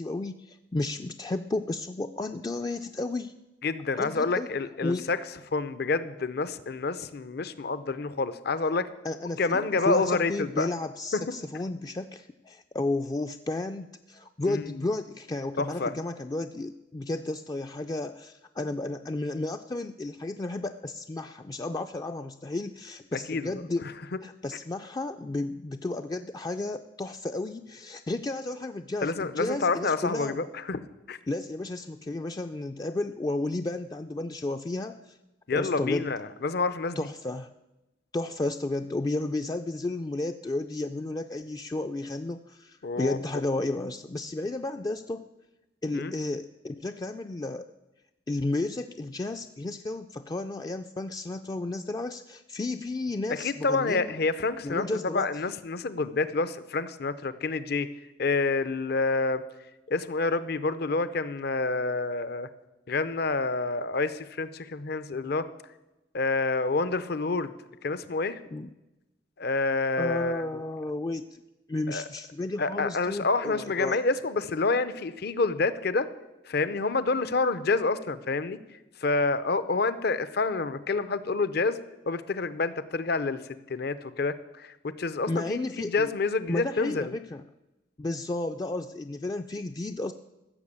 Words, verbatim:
قوي مش بتحبه بس هو اندر ريتد قوي جدا. عايز اقول لك الساكسفون بجد الناس الناس مش مقدرينه خالص. عايز اقول لك كمان جابها اوفر ريتد بقى، بيلعب الساكسفون بشكل او في باند بيقعد بيقعد وكمان في الجامعه كان بيقعد بجد يا اسطى حاجه. انا انا انا من اكتر الحاجات اللي بحب اسمعها، مش ما بعرفش العبها مستحيل بس أكيد. بجد بسمعها بتبقى بجد حاجه تحفه قوي. غير كده عايز اقول حاجه في الجاز، لازم لازم تعرفني على صاحبك بقى لازم يا باشا اسمه كريم يا باشا نتقابل وليه باند عنده باند شو فيها يلا بينا. لازم اعرف الناس دي تحفه تحفه يا اسطى بجد. وبيعملوا ساعات بينزلوا المولات ويقعدوا يعملوا لك اي شو ويغنوا بجد حاجه رهيبه يا اسطى. بس بعيدا بقى عن ده يا اسطى بشكل عام الميوزك الجاز في ناس كده بتفكروا انه ايام فرانك سيناترا والناس ده العكس. في في ناس اكيد طبعا هي هي فرانك سيناترا طبعا الناس الناس الجدات اللي هو فرانك سيناترا كيني جي اسمه ايه يا ربي برضو اللي هو كان غنى اي سي فريند تشيكن هاندز اللي هو وندرفول وورد كان اسمه ايه اه ويت مش مش في بالي خالص. انا مش اه احنا مش مجمعين اسمه بس اللي هو يعني في في جولدات كده فاهمني، هم دول اللي شهروا الجاز اصلا فاهمني. فهو انت فعلا لما بتكلم حد تقول له جاز هو بيفتكرك بقى انت بترجع للستينات وكده which is اصلا في, في جاز ميوزك جديد بتنزل. بالظبط ده قصدي ان فعلا في جديد اصلا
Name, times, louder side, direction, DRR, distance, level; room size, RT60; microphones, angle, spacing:
voice 1, 0.0-3.3 3.9-4.5 4.8-5.1 9.0-23.8 24.2-30.4 31.3-35.2 35.5-36.1 37.0-37.5 38.1-45.3 45.8-47.7 48.3-54.2 54.6-55.3 68.5-68.7 70.0-71.4 71.7-74.0 85.3-86.1 86.5-87.4 88.0-90.1, left 2 dB, 20° left, 7 dB, 0.3 m, -32 dB
voice 2, 3.6-5.2 5.5-8.9 9.4-10.7 14.5-14.8 15.6-15.9 23.3-23.5 29.0-30.8 31.1-31.2 35.5-37.0 42.8-43.2 45.9-46.1 53.4-54.8 55.1-57.9 58.2-59.4 59.9-62.5 62.9-65.5 66.1-67.5 67.8-68.4 69.4-70.5 71.9-72.0 72.6-76.1 76.5-78.6 79.0-81.8 82.1-83.4 83.7-87.1, left 3 dB, 60° left, 14 dB, 0.7 m, -28 dB
15.0 x 6.8 x 8.6 m, 1.0 s
head